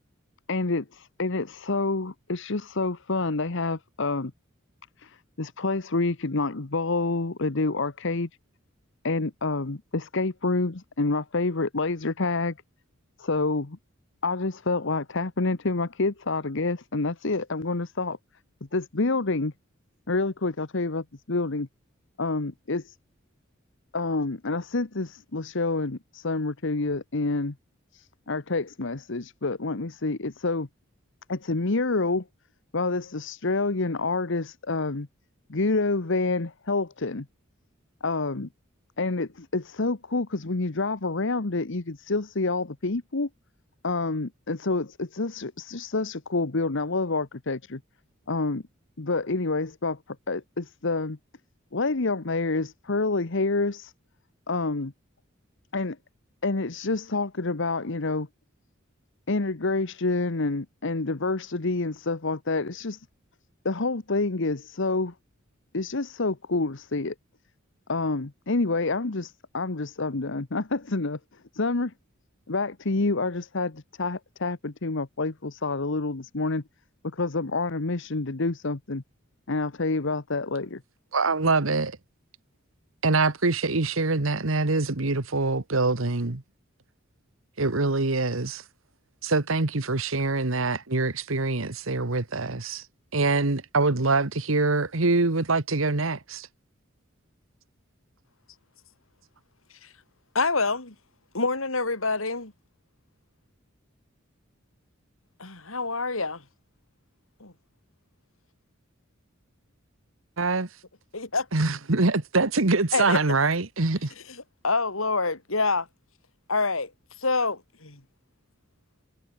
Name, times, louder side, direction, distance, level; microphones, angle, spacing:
voice 1, 0.5-4.3 5.0-8.3 9.0-12.5 13.2-13.8 14.2-18.2 18.7-19.5 20.1-21.7 22.2-22.9 23.9-27.5 27.9-30.7 31.3-32.2 32.7-35.1 35.5-37.3 38.0-38.5 39.0-43.3 43.8-47.8 48.3-48.6 49.0-50.0 50.3-51.2 51.7-53.9 54.5-54.9 55.7-56.0 56.4-58.3 59.3-63.0 63.6-65.1 65.7-67.1 67.9-71.2 71.5-71.9 72.5-76.6 77.1-79.0 79.5-80.8, left 3 dB, 65° left, 1.2 m, -28 dB
voice 2, 81.1-82.0 83.0-86.4 87.6-88.6 89.2-92.8 93.1-96.5 110.4-110.7 111.5-114.1, right 3 dB, 75° right, 1.6 m, -24 dB
voice 3, 100.3-100.9 101.3-102.5 105.4-106.4 107.4-107.5 111.1-111.5 112.9-113.2 114.6-115.9 116.5-116.9 117.2-118.0, left 3 dB, 80° left, 4.7 m, -26 dB
head